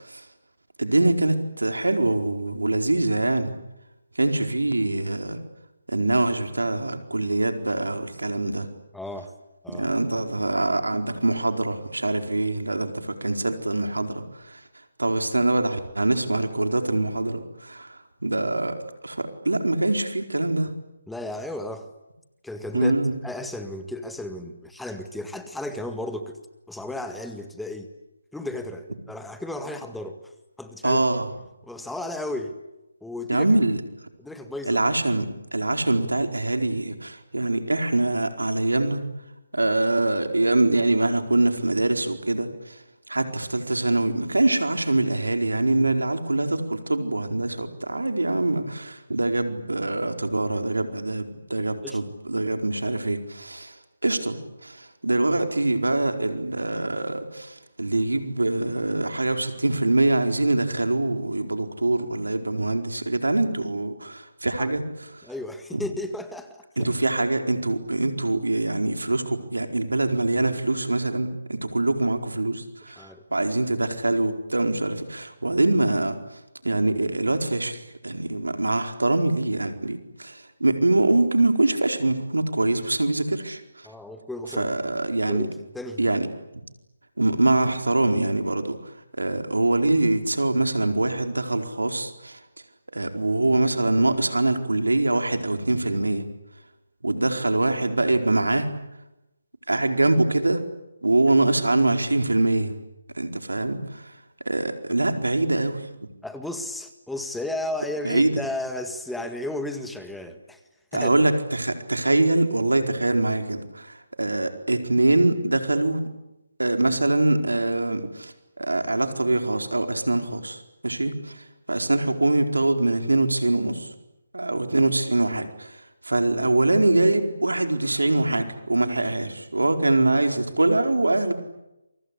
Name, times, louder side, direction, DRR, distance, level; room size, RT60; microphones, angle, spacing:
voice 1, 0.8-3.5 4.2-5.4 5.9-8.7 9.7-14.6 15.0-17.9 18.2-18.8 19.0-20.7 22.7-23.1 30.8-31.2 33.3-33.8 34.7-35.3 35.5-39.0 39.5-42.8 43.1-53.7 54.0-64.8 65.7-65.8 66.8-76.2 76.6-83.6 84.6-85.5 86.0-86.3 87.2-88.9 89.2-92.4 92.9-96.2 97.0-98.7 99.7-100.6 101.0-102.8 103.1-104.1 104.5-105.8 108.0-108.3 110.9-116.0 116.6-123.9 124.3-125.8 126.0-131.3, right 2 dB, 90° right, 6 dB, 4.5 m, -24 dB
voice 2, 8.9-9.3 9.6-9.9 21.1-21.9 22.4-22.9 23.2-26.4 26.7-27.9 28.3-30.3 30.6-31.1 31.6-32.6 33.0-33.5 34.2-34.8 51.8-52.0 64.6-64.8 65.2-66.9 73.0-73.2 83.8-85.0 85.3-86.1 106.2-110.6 110.9-111.2, left 1 dB, ahead, 7 dB, 1.8 m, -34 dB
28.5 x 24.5 x 8.5 m, 0.91 s
figure-of-eight pair, 155°, 0 cm